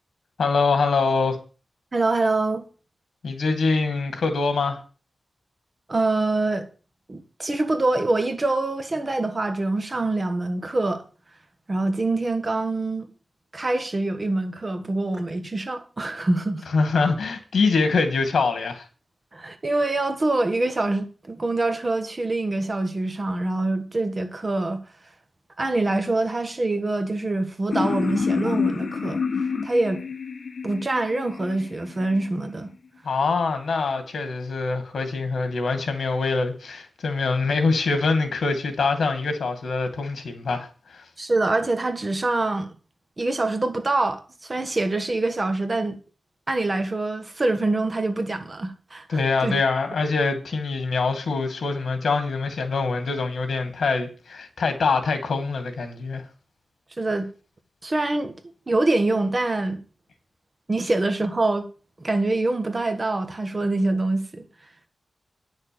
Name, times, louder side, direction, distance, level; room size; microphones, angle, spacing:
voice 1, 0.4-1.4 3.2-4.8 16.7-18.8 33.0-41.1 49.1-56.2, left 4 dB, 80° left, 2.2 m, -24 dB
voice 2, 1.9-2.7 5.9-6.7 7.1-11.0 11.7-13.1 13.5-16.6 19.3-24.8 25.6-29.2 29.6-30.0 30.6-32.7 41.2-42.7 43.2-46.0 46.5-49.6 57.0-57.3 57.8-58.3 58.7-59.8 60.7-61.7 62.0-64.4, right 2 dB, 35° right, 1.7 m, -25 dB
sound 1, 27.7-32.4, left 5 dB, 60° left, 1.1 m, -28 dB
9.8 x 6.5 x 6.9 m
wide cardioid pair, 105°, 0 cm